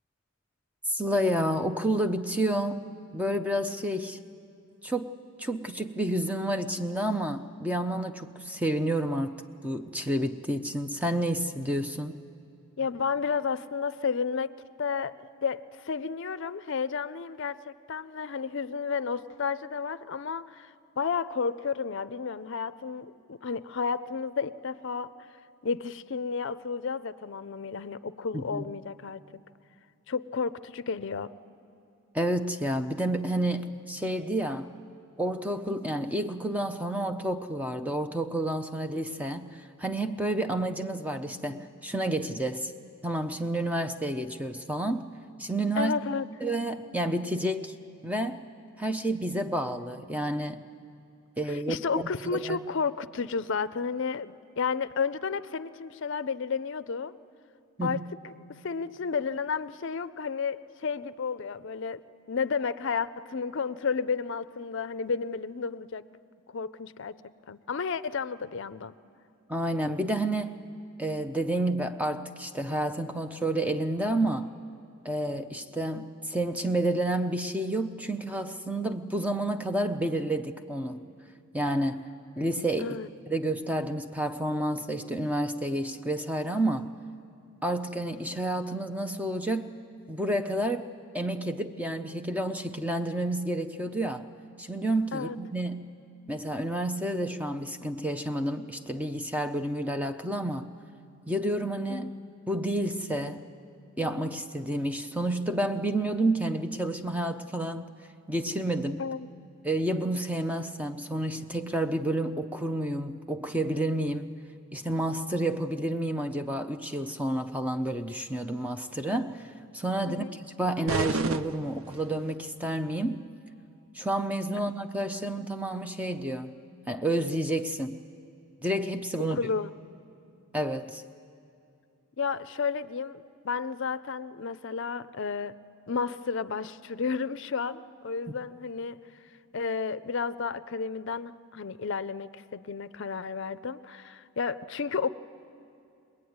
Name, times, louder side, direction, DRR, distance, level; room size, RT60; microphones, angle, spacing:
voice 1, 0.9-2.8 3.1-4.2 4.8-5.1 5.4-12.2 28.3-28.7 32.1-34.7 35.2-39.5 39.8-42.7 43.0-45.1 45.4-45.9 46.4-47.7 48.0-48.4 48.8-50.6 51.4-52.6 57.8-58.0 69.5-70.6 71.0-74.5 75.0-81.1 81.5-83.0 83.3-86.9 87.6-89.7 90.1-90.9 91.1-94.2 94.6-95.8 96.3-100.7 101.3-102.1 102.5-103.4 104.0-107.8 108.3-109.0 109.6-114.3 114.7-119.4 119.7-120.3 120.6-123.2 123.9-126.5 126.9-128.0 128.6-129.4 130.5-131.0, right 1 dB, 5° right, 8 dB, 0.6 m, -30 dB
voice 2, 12.8-14.5 14.8-25.3 25.6-29.2 30.1-31.3 45.8-46.3 51.5-57.1 57.8-58.0 58.6-62.0 62.3-66.1 66.5-67.2 67.5-69.0 82.8-83.1 95.1-95.4 101.9-102.1 109.0-109.3 120.0-120.4 129.4-129.7 132.2-135.6 135.9-139.0 139.5-145.1, left 5 dB, 55° left, 14 dB, 0.5 m, -32 dB
sound 1, 120.9-122.3, right 4 dB, 70° right, 0.6 m, -31 dB
24.0 x 20.5 x 9.4 m, 2.5 s
head